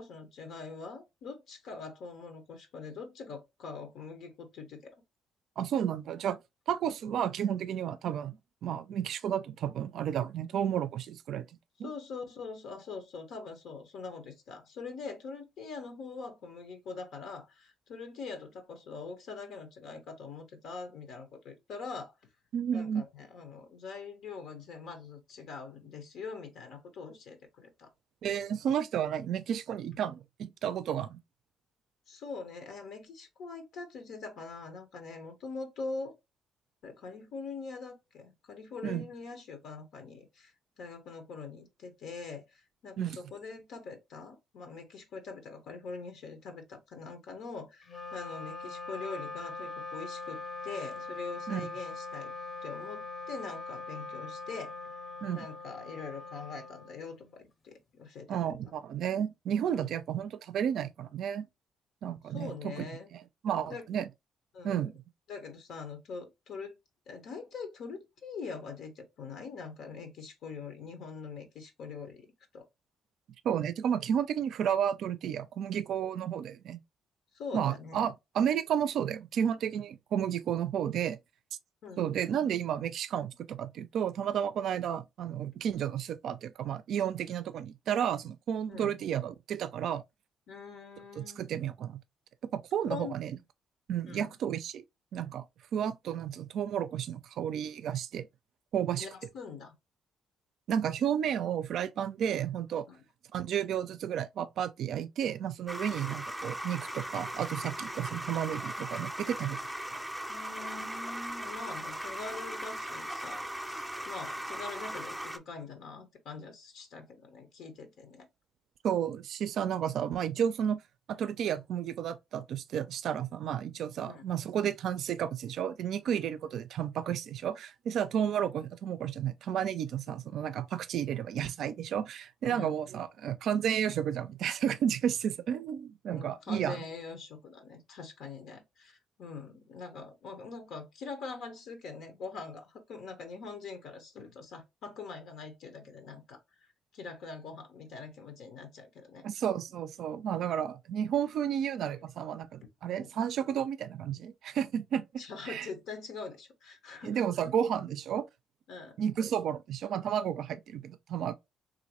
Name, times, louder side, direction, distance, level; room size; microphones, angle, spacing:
voice 1, 0.0-5.0 11.8-22.1 22.7-27.9 32.1-36.2 36.8-40.5 40.8-52.3 52.6-54.8 55.3-58.5 59.6-59.9 62.3-63.1 63.6-63.9 64.5-64.9 65.3-66.8 67.1-72.3 72.5-72.6 77.3-78.1 81.8-82.1 88.7-89.0 90.5-91.4 92.9-93.2 94.1-94.3 99.0-99.7 102.9-103.0 110.3-118.3 124.0-124.2 132.4-132.7 136.1-146.4 146.9-149.2 152.9-153.1 155.2-157.5 158.7-159.0, left 4 dB, 80° left, 0.7 m, -43 dB
voice 2, 5.6-6.4 6.7-8.4 8.6-11.5 11.8-11.9 22.5-23.0 28.2-31.2 38.8-39.0 43.0-43.2 51.5-51.6 55.2-55.5 58.3-61.5 62.0-62.9 63.4-64.1 64.6-65.0 73.4-76.8 77.5-81.2 82.0-90.0 91.1-92.0 92.5-93.3 93.9-94.8 95.1-95.5 95.7-98.3 98.7-99.1 100.7-102.9 103.3-109.6 118.8-120.8 121.1-136.8 149.2-155.1 155.5-155.7 157.0-158.3 159.0-161.3, right 9 dB, 75° right, 0.3 m, -32 dB
Wind instrument woodwind instrument, 47.8-57.4, left 3 dB, 40° left, 0.6 m, -42 dB
sound 1, 105.7-115.4, right 1 dB, ahead, 0.4 m, -38 dB
3.1 x 2.5 x 2.8 m
cardioid pair, 90°, 0 cm